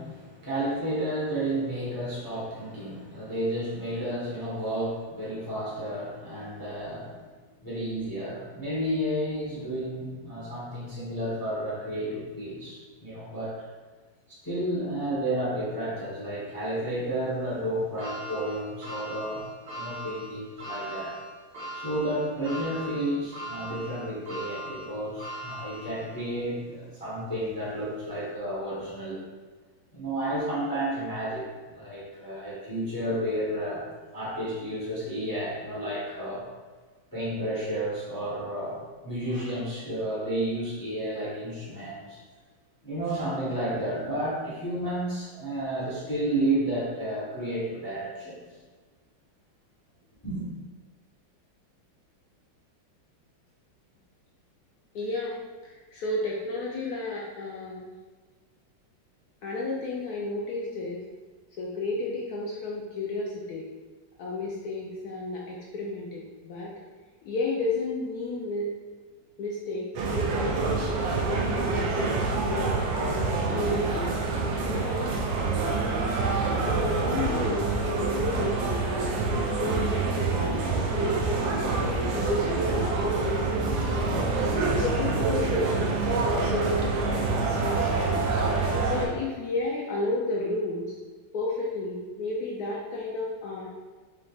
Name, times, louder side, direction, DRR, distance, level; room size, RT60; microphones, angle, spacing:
voice 1, 0.0-7.2 7.6-13.6 14.3-19.5 19.7-21.2 21.7-29.2 29.9-33.8 34.1-36.5 37.1-42.2 42.8-48.4 50.2-50.4, right 1 dB, 20° left, -8 dB, 0.5 m, -31 dB
sound 1, 18.0-26.3 26.8-26.9 28.1-28.2, right 1 dB, 65° right, 1.7 m, -40 dB
voice 2, 54.9-57.9 59.4-61.0 61.6-63.7 64.2-66.7 67.2-68.7 69.4-72.0 72.4-74.1 74.6-75.2 76.6-84.3 84.8-85.8 86.1-88.2 88.8-90.9 91.3-93.7, left 2 dB, 75° left, -4 dB, 0.9 m, -32 dB
sound 2, 70.0-89.1, right 3 dB, 85° right, 1.4 m, -26 dB
5.1 x 3.2 x 2.4 m, 1.4 s
omnidirectional pair, 2.1 m